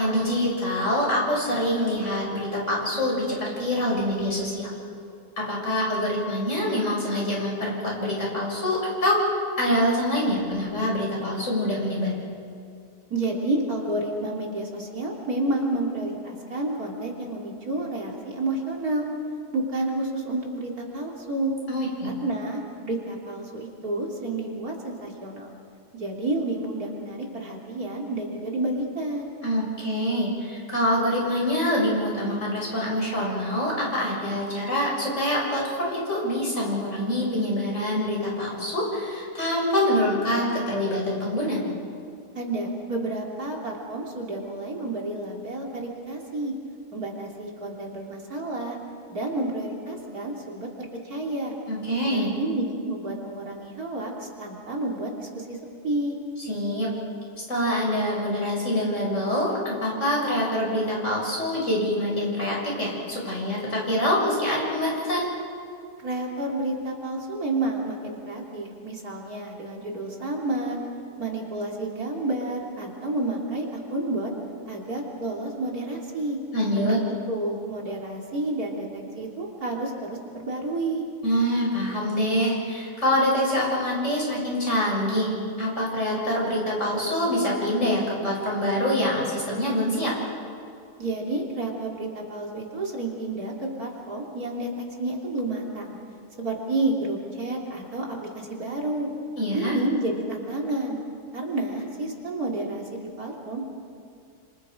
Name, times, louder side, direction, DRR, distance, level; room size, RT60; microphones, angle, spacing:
voice 1, 0.0-4.7 5.4-12.1 21.7-22.1 29.4-41.6 51.7-52.3 56.5-56.9 57.5-65.3 76.5-77.0 81.2-85.3 85.6-90.1 99.4-99.8, left 1 dB, 50° left, -4 dB, 7.3 m, -25 dB
voice 2, 13.1-19.1 19.5-21.5 22.0-25.5 25.9-29.3 42.4-46.5 46.9-48.8 49.1-50.7 51.0-51.5 52.1-55.6 55.8-56.2 66.0-70.8 71.2-74.3 74.7-76.4 76.8-81.0 91.0-96.0 96.4-99.1 99.5-101.0 101.3-103.6, right 2 dB, 65° right, -1 dB, 3.7 m, -30 dB
30.0 x 27.0 x 5.1 m, 2.3 s
omnidirectional pair, 1.7 m